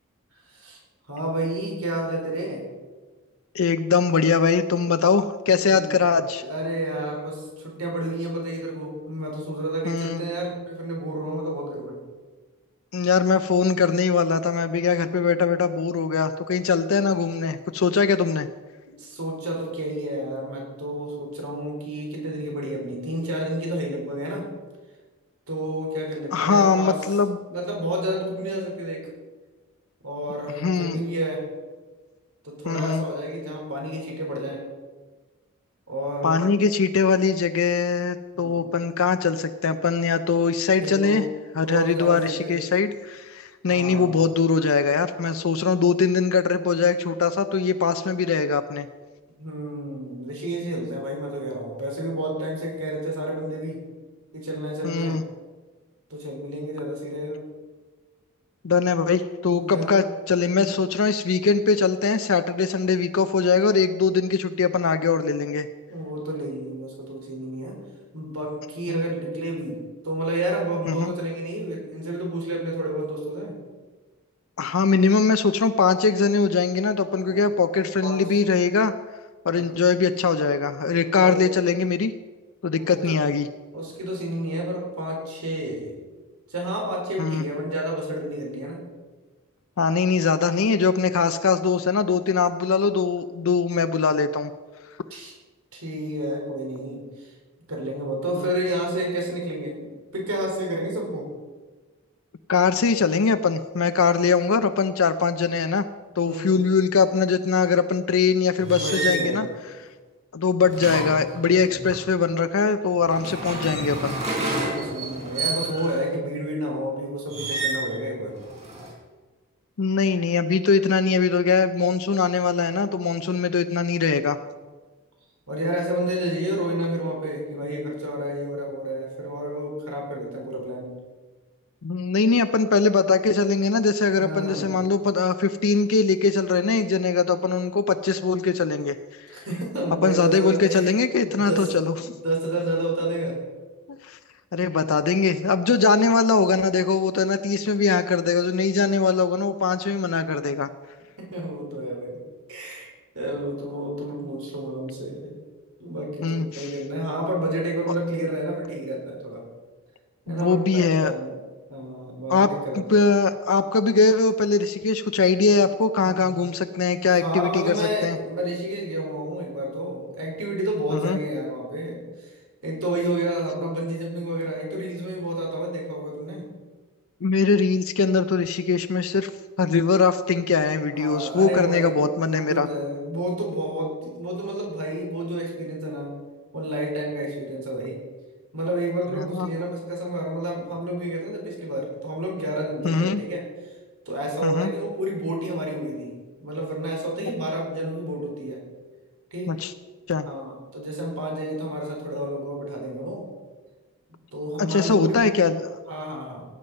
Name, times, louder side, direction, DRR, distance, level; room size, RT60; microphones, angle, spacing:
voice 1, 0.5-0.8 1.1-2.6 5.6-5.9 6.4-12.0 19.0-24.5 25.5-27.0 27.5-29.0 30.0-31.4 32.4-34.6 35.9-36.4 38.3-38.7 40.8-41.2 41.6-42.5 43.6-44.1 49.4-53.8 54.3-55.2 56.1-57.4 59.5-60.0 60.5-60.7 65.9-67.8 68.1-73.6 77.3-77.4 78.0-78.2 79.5-79.8 81.2-81.4 82.8-83.2 83.7-85.9 86.5-88.9 95.1-95.3 95.7-97.3 97.7-101.3 106.2-106.5 108.6-109.6 114.4-118.3 125.5-131.0 134.1-134.7 139.3-140.9 141.2-143.4 151.2-152.2 152.5-155.3 155.8-159.4 160.3-161.3 161.7-163.0 166.0-166.4 167.2-172.3 172.6-176.4 180.8-186.1 186.5-188.0 188.5-193.4 194.1-198.7 199.3-199.6 200.3-203.3 204.3-205.4 205.9-206.4, right 1 dB, 85° right, 0 dB, 4.1 m, -30 dB
voice 2, 3.5-6.4 9.8-10.2 12.9-18.5 26.3-27.4 30.6-31.0 32.7-33.0 36.2-41.3 41.6-48.9 54.8-55.2 58.6-65.7 70.9-71.1 74.6-78.9 79.4-82.1 82.6-83.5 87.2-87.4 89.8-94.5 98.3-98.5 102.5-105.8 106.2-109.5 110.3-114.2 119.8-124.4 131.8-139.0 140.0-142.1 144.1-144.2 144.5-150.7 156.2-156.7 157.9-158.0 160.3-161.1 162.3-162.5 162.8-168.2 170.9-171.2 177.2-179.3 179.6-182.7 189.2-189.5 192.8-193.2 194.4-194.7 199.5-199.7 200.1-200.3 204.6-205.7, left 5 dB, 70° left, 10 dB, 0.5 m, -21 dB
sound 1, 108.6-109.3 110.7-112.0 113.0-116.0 117.3-117.9 118.4-118.9, right 2 dB, 30° right, 4.1 m, -29 dB
17.5 x 9.2 x 5.4 m, 1.3 s
head